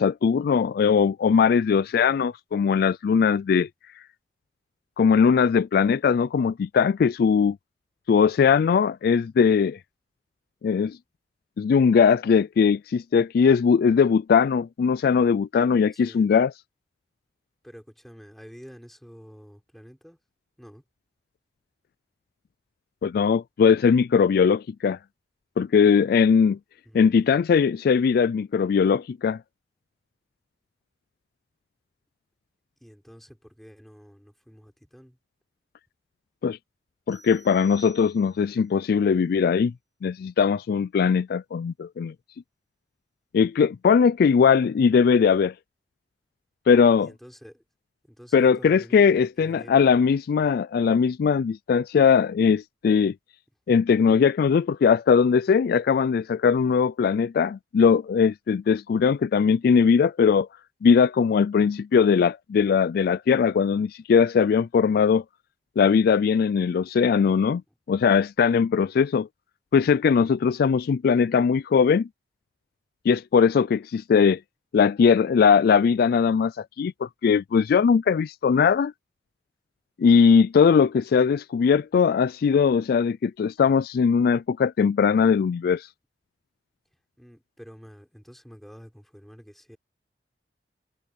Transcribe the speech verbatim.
Saturno eh, o, o mares de océanos, como en las lunas de, como en lunas de planetas, ¿no? Como Titán, que su, su océano es de, es, es de un gas de, que existe aquí, es, bu- es de butano, un océano de butano, y aquí es un Sí. gas. Pero escúchame, ¿hay vida en esos planetas? No. Pues no, puede ser microbiológica, porque en, en Mm, Titán sí hay, sí hay vida microbiológica. ¿Y entonces por qué no, no fuimos a Titán? Pues porque para nosotros nos es imposible vivir ahí. Necesitamos un planeta con hidrógeno. Sí. Eh, que- ponle que igual y debe de haber, Y pero, entonces, entonces pero estos ¿crees que alienígenas que estén a la vienen... misma, a la misma distancia, este, en tecnología que nosotros? Porque hasta donde sé, acaban de sacar un nuevo planeta, lo, este, descubrieron que también tiene vida, pero vida como al principio de la, de la, de la Tierra, cuando ni siquiera se habían formado la vida bien en el océano, ¿no? O sea, están en proceso. Puede ser que nosotros seamos un planeta muy joven y es por eso que existe la tierra, la, la vida nada más aquí, porque pues yo nunca he visto nada y todo lo que se ha descubierto ha sido, o sea, de que t- estamos en una época temprana del universo. Mm, Pero me, entonces me acabas de confirmar que sí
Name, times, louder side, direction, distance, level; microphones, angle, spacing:
voice 1, 0.0-3.7 5.0-7.6 8.1-9.8 10.6-11.0 11.6-16.5 23.0-25.0 25.6-26.6 26.9-29.4 36.4-36.6 37.1-39.7 40.0-42.1 43.3-45.5 46.7-47.1 48.3-53.1 53.7-60.5 60.8-65.2 65.8-67.6 67.9-69.3 69.7-72.1 73.1-74.4 74.7-78.9 80.0-85.9, left 6 dB, 55° left, 0.3 m, -20 dB
voice 2, 15.9-16.3 17.6-20.2 20.6-20.8 26.8-27.4 32.8-35.2 47.0-47.6 48.0-49.8 50.3-50.5 83.6-83.7 87.2-89.8, equal, ahead, 5.9 m, -48 dB
sound 1, 37.1-38.6, right 2 dB, 25° right, 6.2 m, -51 dB
head